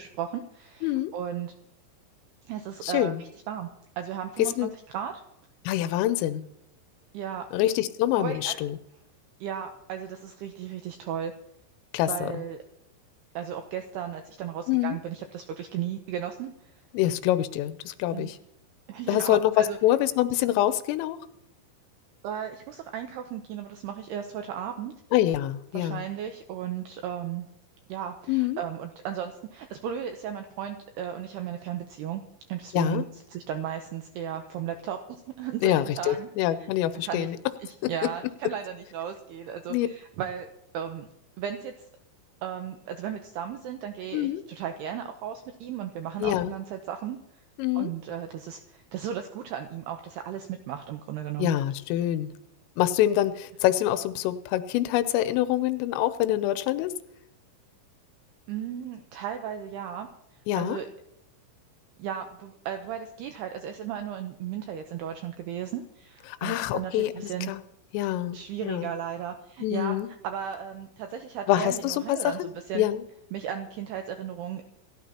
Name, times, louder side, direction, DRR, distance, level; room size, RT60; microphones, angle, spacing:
voice 1, 0.0-1.5 2.5-3.7 4.0-5.1 7.1-7.4 8.2-8.6 9.4-11.3 12.1-12.6 13.4-16.7 18.1-18.3 18.9-19.8 22.2-24.9 25.7-27.5 27.9-32.2 32.5-33.0 33.3-36.3 37.0-37.3 37.6-40.5 40.7-41.1 41.4-41.7 42.4-47.2 47.7-51.5 58.5-60.1 60.6-60.9 62.0-67.5 68.3-70.0 70.2-72.9 73.3-74.7, right 9 dB, 90° right, 6 dB, 2.3 m, -35 dB
voice 2, 0.8-1.1 2.8-3.2 4.6-4.7 5.7-6.5 7.5-8.8 11.9-12.4 14.7-15.0 16.9-18.4 19.1-21.2 25.1-26.0 28.3-28.6 32.7-33.0 35.6-37.4 37.8-37.9 39.7-39.9 44.1-44.4 46.2-46.5 47.6-47.9 51.4-52.3 52.8-56.9 60.5-60.8 66.3-67.6 67.9-68.9 69.6-70.1 71.5-72.5 72.7-73.0, left 13 dB, 90° left, 12 dB, 3.3 m, -25 dB
28.0 x 12.5 x 2.9 m, 0.81 s
omnidirectional pair, 5.7 m